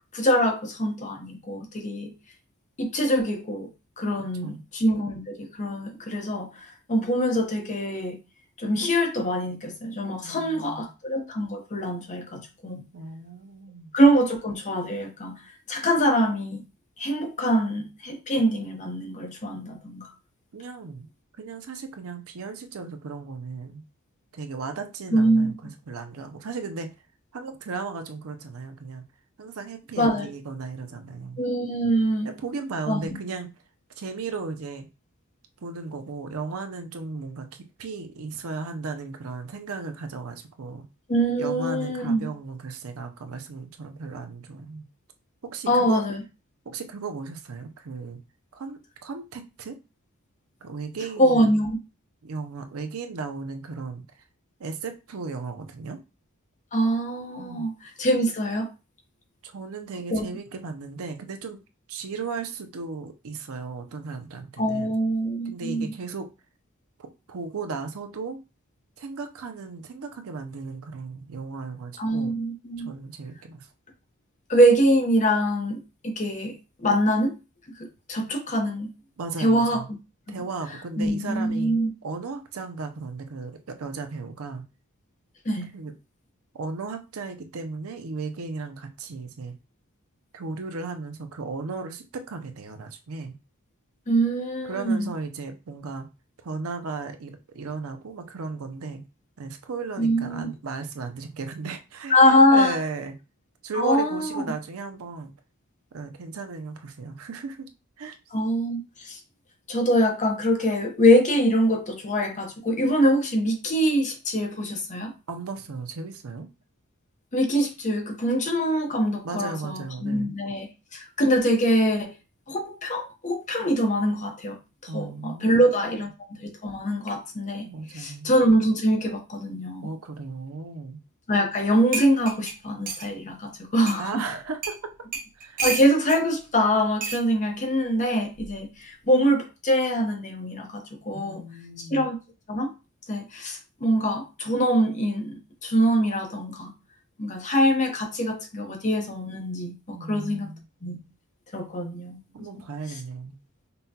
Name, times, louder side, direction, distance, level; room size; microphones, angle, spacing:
voice 1, 0.1-2.1 2.8-3.7 4.0-8.2 8.6-12.8 13.9-16.6 17.0-20.1 25.1-25.5 30.0-30.3 31.4-32.3 32.9-33.1 41.1-42.3 45.7-46.2 51.2-51.8 56.7-58.7 60.1-60.3 64.6-65.9 72.0-72.9 74.5-77.4 77.8-78.9 79.4-79.8 81.0-81.9 85.4-85.7 94.1-95.1 100.0-100.5 102.1-102.8 103.7-104.4 108.3-109.2 109.7-115.1 117.3-122.1 122.5-124.6 124.9-129.9 131.3-134.2 135.6-141.4 141.8-142.2 142.5-142.7 143.1-146.7 147.2-150.5 150.8-151.0 151.5-152.2, equal, 35° left, 0.8 m, -24 dB
voice 2, 4.2-4.6 10.2-10.9 12.9-13.9 20.5-21.1 21.4-23.8 24.3-26.9 27.3-29.0 29.4-31.4 32.2-33.5 34.0-34.9 35.6-40.9 41.4-44.8 45.4-46.0 46.7-48.2 48.5-49.8 50.6-51.6 52.2-54.2 54.6-56.0 57.4-57.7 59.4-61.6 61.9-65.0 65.4-66.3 67.0-68.4 69.0-72.3 72.8-73.7 79.2-79.9 80.3-81.7 82.0-84.6 85.7-85.9 86.5-89.5 90.3-93.4 94.6-96.1 96.4-99.0 99.4-102.2 102.5-103.1 103.6-105.3 105.9-107.7 108.0-108.2 115.3-116.5 119.2-120.3 124.9-125.6 127.6-128.3 129.8-131.0 134.0-134.9 135.3-135.6 141.1-142.1 149.9-150.7 152.3-153.4, right 4 dB, 65° right, 0.5 m, -35 dB
Spoon in coffee cup, 131.5-131.6 131.9-133.1 133.9-134.0 134.6-134.8 135.1-136.2 137.0-137.2 138.3-138.6, right 4 dB, 40° right, 0.9 m, -31 dB
5.4 x 2.2 x 2.8 m
head